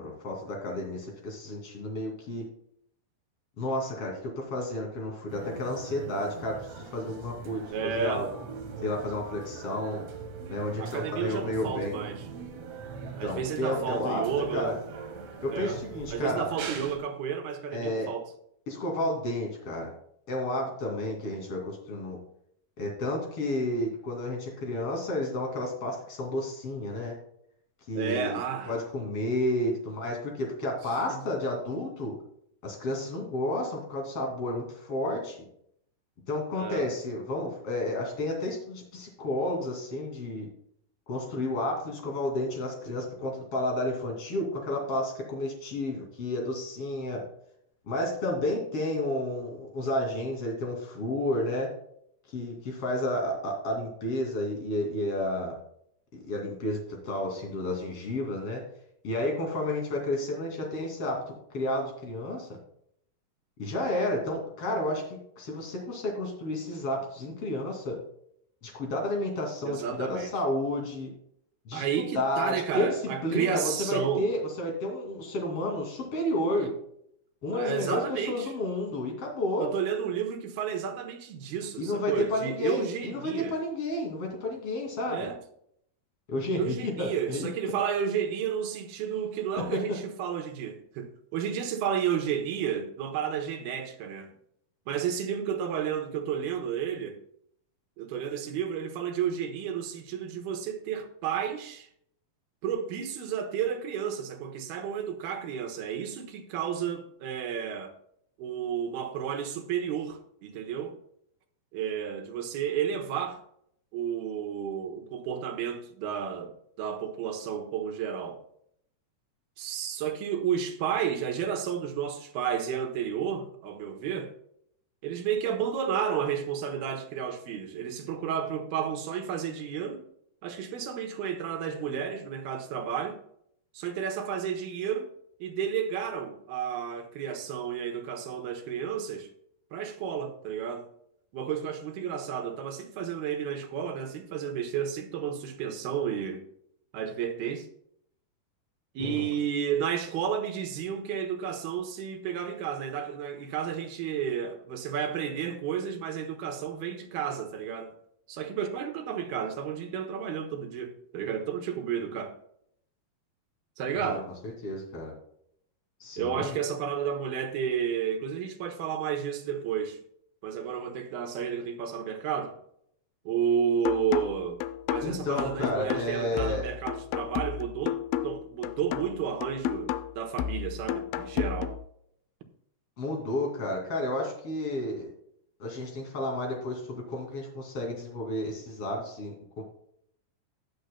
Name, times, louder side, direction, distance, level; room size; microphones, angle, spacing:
voice 1, 0.0-2.4 3.6-8.3 8.8-10.0 10.5-12.0 13.0-14.8 15.4-16.5 17.7-18.1 18.7-19.9 20.3-22.2 22.8-27.1 27.9-28.4 28.7-32.1 32.6-35.4 36.3-40.5 41.1-47.2 47.9-51.7 52.3-55.6 56.1-58.6 59.0-62.5 63.6-68.0 68.6-71.1 71.7-71.8 72.1-76.7 77.4-79.7 81.8-85.3 86.3-87.5 89.7-89.8 149.0-149.3 164.0-165.1 166.0-166.6 175.0-176.7 183.0-185.1 185.6-189.6, left 1 dB, 40° left, 3.1 m, -31 dB
sound 1, 5.3-17.0, right 5 dB, 60° right, 1.9 m, -41 dB
voice 2, 7.7-8.3 10.8-12.2 13.2-14.8 15.5-18.3 27.9-28.7 31.1-31.2 36.5-36.9 69.6-70.3 71.7-74.3 77.5-78.5 79.6-83.6 85.1-85.4 86.5-94.3 94.9-97.2 98.0-101.9 102.6-107.9 108.4-111.0 111.7-113.4 113.9-118.4 119.6-124.3 125.0-130.0 130.4-133.2 133.7-135.1 135.4-139.3 139.7-140.9 141.3-146.4 146.9-147.7 149.0-158.0 158.3-162.4 163.8-164.3 166.2-170.0 170.4-172.6 173.3-174.6 174.9-181.8, right 8 dB, 80° right, 2.9 m, -32 dB
sound 2, 173.9-181.9, left 11 dB, 85° left, 2.3 m, -32 dB
18.5 x 6.6 x 2.2 m
omnidirectional pair, 4.4 m